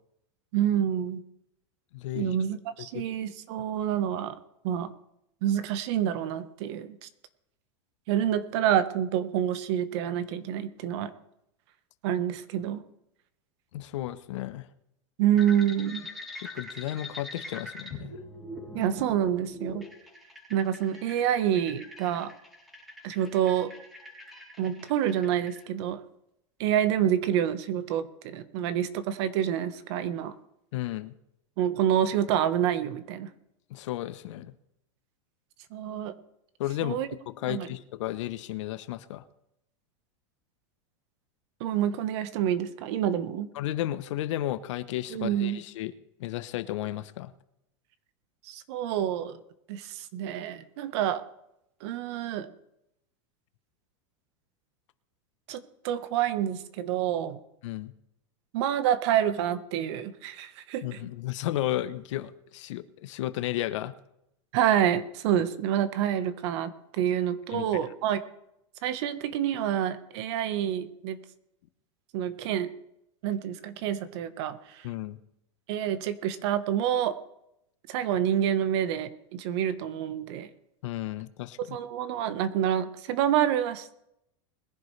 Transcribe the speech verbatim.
うん。でも難しそうなのは、まあ、難しいんだろうなっていう、ちょっと、やるんだったら、ちゃんと本腰入れてやらなきゃいけないっていうのはあるんですけど。そうですね。うん。結構時代も変わってきてますもんね。いや、そうなんですよ。なんかその エーアイ が仕事をもう取るじゃないですけど、エーアイ でもできるような仕事って、なんかリスト化されてるじゃないですか、今。うん。もうこの仕事は危ないよ、みたいな。そうですね。そう、それでもそういう結構会のが、計士とか税理士目指しますか？もうもう一個お願いしてもいいですか、今でも。それでも、それでも会計士とか税理うん。士目指したいと思いますか？そうですね。なんか、うーん、ちょっと怖いんですけど、うん。まだ耐えるかなっていう。うん、その業、仕仕事のエリアが。はい、そうですね。まだ耐えるかなっていうのみたいな。と、まあ、最終的には エーアイ でつ、その、検、なんていうんですか、検査というか、うん。エーアイ でチェックした後も、最後は人間の目で一応見ると思うんで、うん、確かに。そのものはなくなら、狭まるはし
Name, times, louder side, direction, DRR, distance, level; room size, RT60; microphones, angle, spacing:
voice 1, 0.5-1.2 2.1-4.4 4.6-4.9 5.4-7.1 8.1-11.1 12.0-12.8 15.2-16.1 18.7-19.8 20.5-22.3 23.0-23.7 24.6-26.0 26.6-30.3 31.6-33.3 35.7-36.1 36.8-37.1 37.5-37.7 41.6-43.5 45.1-45.6 48.4-49.4 49.7-51.2 51.8-52.5 55.5-57.4 58.5-61.1 64.5-68.2 68.8-71.2 72.1-72.7 73.2-74.9 75.7-77.2 77.9-80.5 81.7-83.9, right 10 dB, 60° right, 11 dB, 1.2 m, -27 dB
voice 2, 1.9-2.4 2.9-3.1 13.7-14.7 16.4-18.2 30.7-31.1 33.7-34.5 36.6-37.0 37.3-39.2 43.5-45.9 46.2-47.3 57.6-57.9 60.8-63.9 67.5-67.7 74.8-75.2 80.8-81.8, left 14 dB, 70° left, 13 dB, 0.9 m, -33 dB
sound 1, 15.4-25.6, left 1 dB, ahead, 3.9 m, -43 dB
21.0 x 11.0 x 3.3 m, 0.82 s
supercardioid pair, 140°, 16 cm